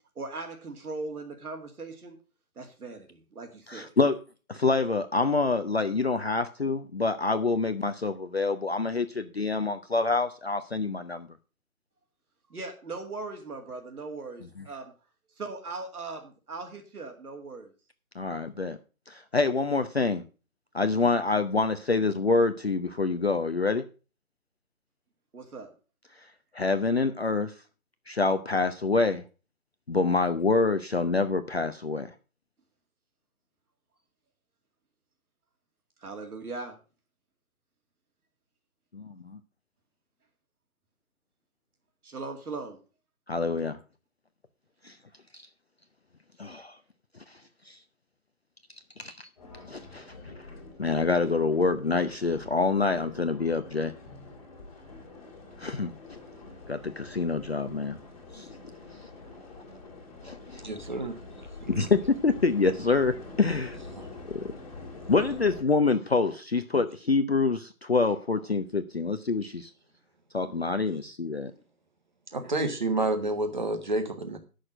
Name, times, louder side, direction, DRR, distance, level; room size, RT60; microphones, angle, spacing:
voice 1, 0.2-2.2 2.6-3.9 12.5-14.9 15.4-17.7 25.3-25.7 36.0-36.8 42.0-42.8, right 3 dB, 80° right, 3 dB, 2.5 m, -39 dB
voice 2, 3.7-4.2 4.5-11.3 14.6-14.7 18.2-18.8 19.1-20.2 20.7-23.8 26.5-27.5 28.1-29.2 29.9-32.1 38.9-39.4 43.3-43.8 44.8-45.0 45.3-45.5 46.4-46.8 47.3-47.4 47.7-47.8 49.0-49.2 49.7-50.4 50.8-53.9 55.6-56.2 56.7-58.0 58.3-58.6 59.0-59.1 60.2-60.6 61.7-63.8 64.3-64.5 65.1-69.7 70.3-71.5, left 3 dB, 45° left, 9 dB, 0.6 m, -26 dB
sound 1, 49.4-65.6, left 3 dB, 25° left, 2.1 m, -46 dB
voice 3, 60.6-61.2 61.6-61.8 63.9-64.1 72.3-74.4, right 2 dB, 30° right, 7 dB, 1.3 m, -29 dB
8.0 x 6.4 x 7.4 m, 0.35 s
hypercardioid pair, 180°, 44 cm